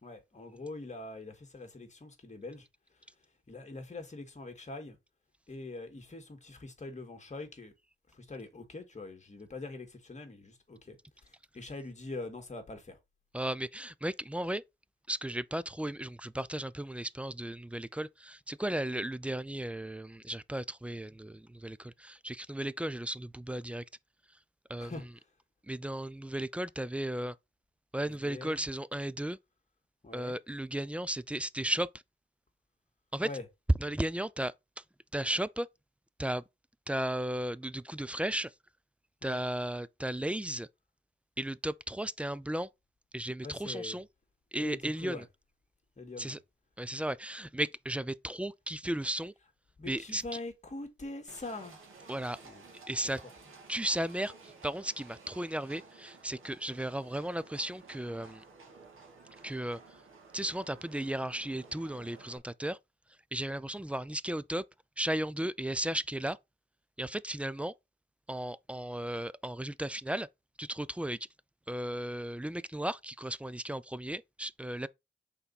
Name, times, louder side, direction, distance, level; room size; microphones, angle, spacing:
voice 1, 0.0-2.7 3.5-5.0 5.5-7.7 8.1-11.0 11.2-13.0 24.8-25.1 28.0-28.6 30.0-30.4 33.2-33.5 39.2-39.4 43.4-44.0 44.6-45.2 46.0-46.4 48.8-48.9 49.8-51.8 52.2-52.6, left 2 dB, 35° left, 1.9 m, -43 dB
voice 2, 13.3-14.6 15.1-23.8 24.7-24.9 25.7-27.3 27.9-29.4 30.1-31.9 33.1-33.3 33.8-34.5 35.1-35.7 36.2-36.4 36.9-38.5 39.2-40.7 41.4-42.7 43.1-44.1 44.5-45.2 46.2-46.4 46.8-49.3 49.9-50.2 52.1-52.4 52.9-53.2 53.7-58.4 59.4-59.8 60.3-62.8 63.3-64.6 65.0-66.4 67.0-67.7 68.3-70.3 70.6-71.2 71.7-74.9, right 1 dB, 5° right, 0.4 m, -35 dB
Livestock farm animals working animals, 51.3-62.4, right 4 dB, 90° right, 2.3 m, -54 dB
5.6 x 4.2 x 4.0 m
cardioid pair, 70°, 20 cm